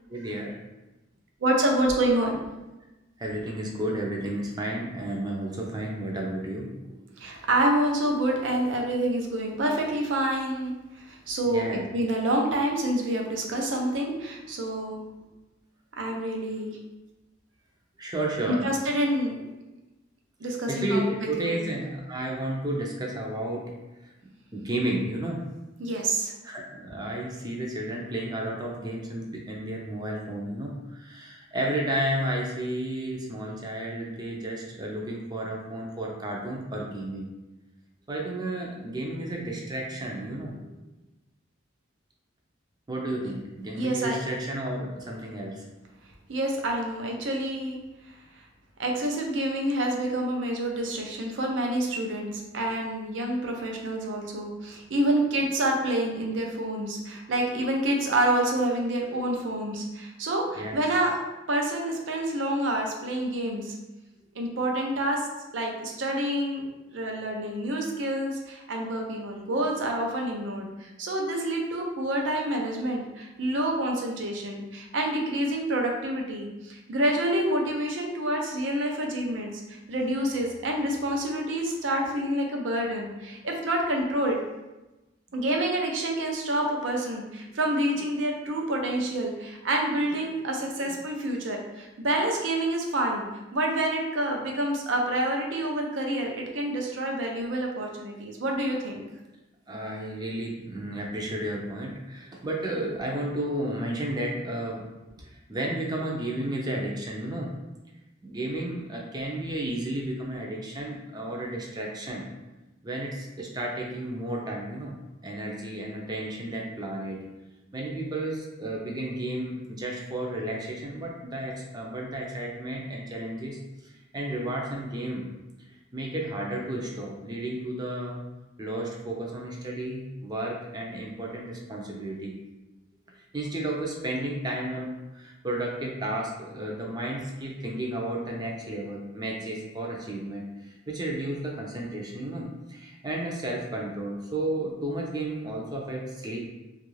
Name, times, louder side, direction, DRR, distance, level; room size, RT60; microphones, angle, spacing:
voice 1, 0.1-0.5 3.2-7.2 11.5-11.8 18.0-18.7 20.7-23.7 24.5-25.4 26.4-37.3 38.1-40.6 42.9-45.6 60.6-60.8 90.8-90.9 99.7-104.9 105.5-107.5 108.2-112.2 112.8-117.2 117.7-123.6 124.1-125.2 125.9-128.2 128.6-132.4 133.3-140.5 140.9-146.4, right 1 dB, 20° right, -1 dB, 0.5 m, -32 dB
voice 2, 1.4-2.4 7.2-15.0 16.0-16.8 18.5-19.4 20.4-21.6 25.8-26.3 43.8-44.2 46.3-47.8 48.8-61.1 61.5-63.7 64.3-65.3 65.5-84.4 85.3-93.3 93.5-99.0, right 1 dB, 80° right, 1 dB, 0.6 m, -28 dB
3.0 x 2.5 x 3.1 m, 1.0 s
head